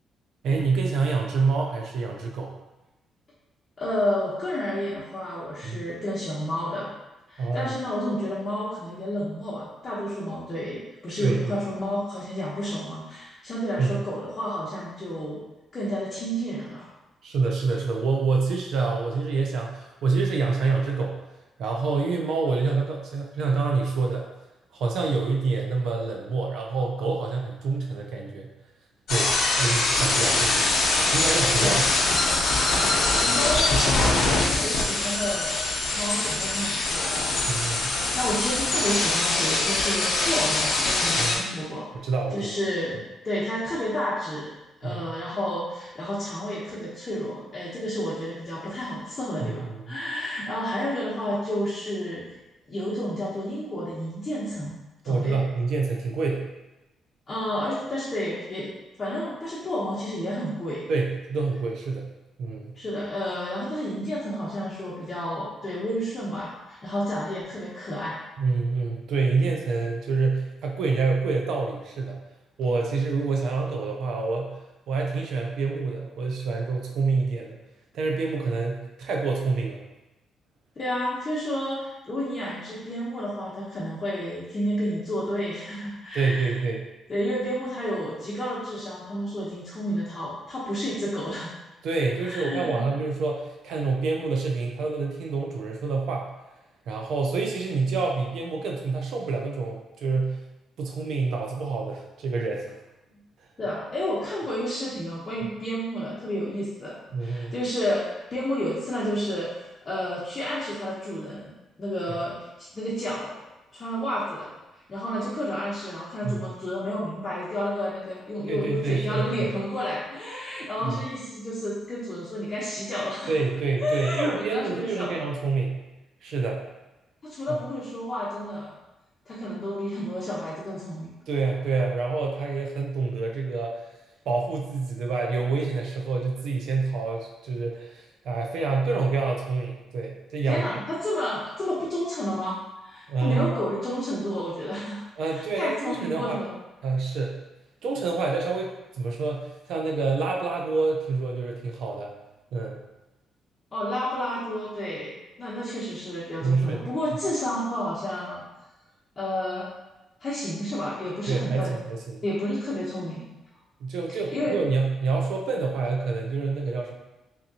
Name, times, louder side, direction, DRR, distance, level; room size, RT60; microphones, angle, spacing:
voice 1, 0.4-2.5 5.6-5.8 7.4-7.7 11.2-11.6 13.8-14.0 17.2-21.2 21.6-24.2 24.7-28.5 29.1-30.7 31.1-31.8 37.5-38.0 41.2-41.4 41.9-42.6 44.8-45.2 49.4-50.0 55.1-56.4 60.9-62.1 62.4-62.7 68.4-72.2 72.6-74.5 74.9-77.6 77.9-79.8 86.1-86.8 91.8-96.3 96.9-100.4 100.8-102.7 107.1-107.5 116.2-116.4 118.5-119.3 120.8-121.0 123.3-125.8 126.2-126.6 127.5-127.6 131.3-133.8 134.3-140.8 143.1-143.5 145.2-146.4 146.8-147.3 147.8-152.1 152.5-152.8 156.4-156.8 161.3-162.2 163.8-166.9, right 4 dB, 75° right, 1 dB, 0.5 m, -27 dB
voice 2, 3.8-6.9 7.3-15.4 15.7-16.9 31.6-31.8 33.2-35.7 35.9-37.3 37.7-37.8 38.1-41.9 42.3-44.5 44.8-52.2 52.7-54.8 55.0-55.4 57.3-58.7 59.0-60.9 62.8-68.2 80.8-86.6 87.1-91.5 92.2-92.8 103.6-111.5 111.8-113.4 113.7-114.5 114.9-123.3 123.8-125.2 127.2-128.7 129.3-131.1 140.5-145.0 145.3-146.5 153.7-158.4 159.2-159.7 160.2-161.8 162.2-163.3 164.1-164.6, equal, 35° left, -8 dB, 0.8 m, -31 dB
sound 1, 29.1-41.4, left 2 dB, 65° left, 0.7 m, -23 dB
3.4 x 2.8 x 2.7 m, 1.0 s
cardioid pair, 90°, 0 cm